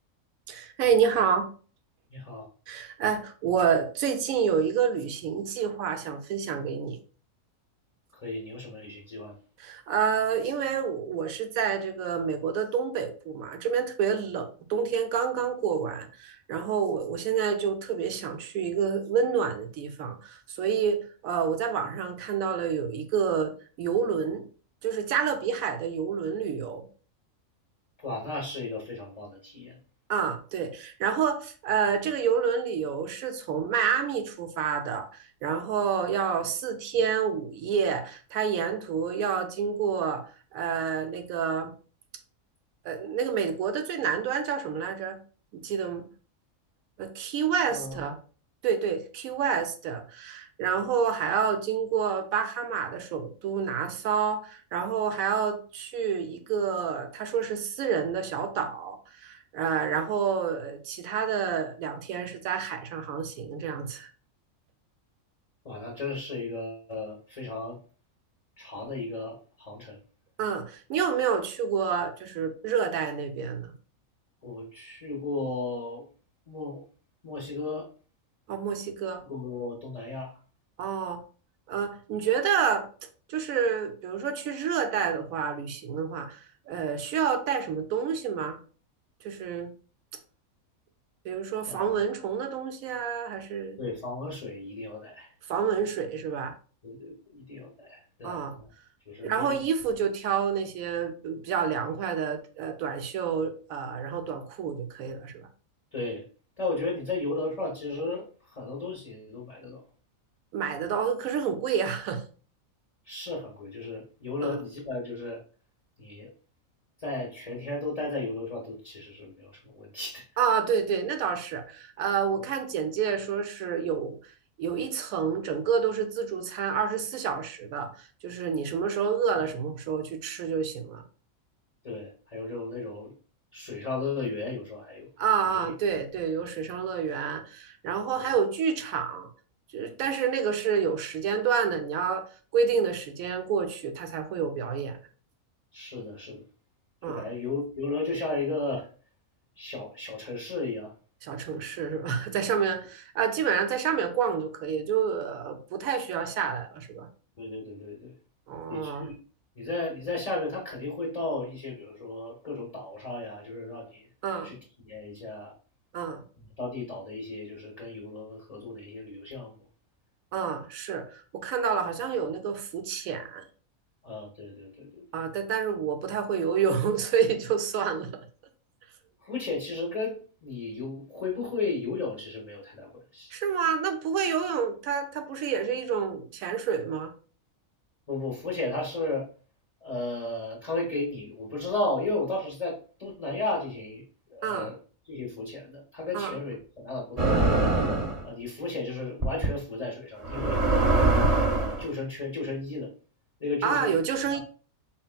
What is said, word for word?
哎，你好，你好。哎，我最近有一个旅行计划想分享给你。可以，你有什么旅行计划呢？呃，因为我是在这个美国的东北部嘛，这边特别冷，冬天刚刚过完，然后我我现在就特别想去一个温暖的地方，所以呃，我在网上看到了有一个游轮，就是加勒比海的游轮旅游。哇，那是一个非常棒的体验。啊，对，然后呃，这个游轮旅游是从迈阿密出发的，然后要四天五夜，它沿途要经过呃那个呃那个美国的最南端叫什么来着？你记得吗？呃，Key West，嗯，对对，Key West，然后还要经过巴哈马的首都拿骚，然后还要去一个他说是私人的小岛，呃，然后其他的两天是在海上航行这样子。哇，那真是一个呃非常长的一个航程。嗯，你有没有去过就是热带那边呢？我去过墨墨西哥，哦，墨西哥。过东南亚。哦，呃，你觉得就是比如说去热带的话，旅行的话，呃，需要带什么东西吗？就是比如说防蚊虫的东西啊，还是对，防蚊水一定要带。防蚊水是吧？对对，一定要带。啊，嗯，就是然后衣你服就挑那些比较凉快的，呃，短袖，呃，然后短裤就可以了，是吧？对，但我觉得你在游轮上其实很多东西都买得到。买得到，可是很贵呀。是很贵，就是游轮，你嗯基本上就是你在全天都待在游轮上都其实是没有什么问题的。啊，对对，那倒是。呃，我看简介说是有有一层，整个都是自助餐，二十四小时的，就是你什么时候饿了，什么时候去吃就行了。对，还有这种那种水上乐园，有时候还有。啊啊，对对，有水上乐园，然后还有剧场，就是但是那个是有时间段的，你要规定的时间过去，它才会有表演。是的，是的，就感嗯，觉游游轮就像一个小小城市一样。小城市是吧？在上面啊，基本上在上面逛就可以，就呃不太需要下来了，是吧？对对对对对，你哦，去你在你在下面，它肯定会到一些，比如说各种岛上呀，就是让你去嗯体验一下嗯。当地岛的一些就是跟游轮合作的一些旅游项目。嗯，是我看到了，好像有那个浮潜啊，对对对对。啊，但但是我不太会游泳，所以就算了。浮潜其实跟你游会不会游泳其实没有太大关系。是吗？那不会游泳，它它不是也是一种潜水吗？不不，浮潜它是，呃，它会给你，我不知道，因为我当时是在东南亚进行呃嗯进行浮潜的，它跟潜嗯水很大的不同。呃，你浮潜就是完全浮在水上，因为你有救生圈、救生衣的，那个救啊，生衣有救生衣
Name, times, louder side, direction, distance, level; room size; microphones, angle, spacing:
voice 1, 0.5-1.5 2.7-7.0 9.6-24.4 24.8-26.9 30.1-40.3 40.5-41.7 42.8-45.2 45.5-46.1 47.0-48.2 48.6-64.1 70.4-73.7 78.5-79.2 80.8-81.2 81.7-82.9 83.3-88.6 89.2-89.7 91.2-93.8 95.5-96.5 98.2-98.6 99.2-105.4 110.5-112.2 114.4-114.5 120.4-124.2 124.6-127.9 128.2-131.0 135.2-139.3 139.7-142.3 142.5-145.0 147.0-147.3 151.2-157.1 158.5-159.1 164.2-164.5 165.9-166.2 170.3-173.4 175.1-178.2 183.3-187.1 194.4-194.7 196.1-196.4 203.6-204.4, right 7 dB, 75° right, 1.0 m, -28 dB
voice 2, 2.1-2.5 8.1-9.4 28.0-29.8 47.7-48.0 65.6-67.8 68.6-70.0 74.4-76.1 76.5-76.8 77.2-77.9 79.2-80.3 91.7-91.8 93.8-95.3 96.8-98.7 99.1-99.9 105.9-106.2 106.6-109.8 113.0-115.4 116.0-116.3 117.0-120.3 131.8-133.1 133.5-135.1 135.4-135.7 138.2-138.3 145.7-146.4 147.1-148.9 149.6-150.9 157.4-158.1 158.7-159.2 159.6-164.1 164.4-164.6 164.8-165.5 166.4-169.5 174.0-175.0 179.2-183.4 188.1-189.3 189.8-194.8 195.1-197.7 198.2-200.9 201.4-202.9 203.4-204.0 204.3-204.4, left 3 dB, 35° left, 0.7 m, -34 dB
sound 1, 197.2-198.2 199.2-199.5 200.2-201.8, right 2 dB, 30° right, 0.8 m, -23 dB
4.2 x 3.5 x 2.2 m
omnidirectional pair, 1.5 m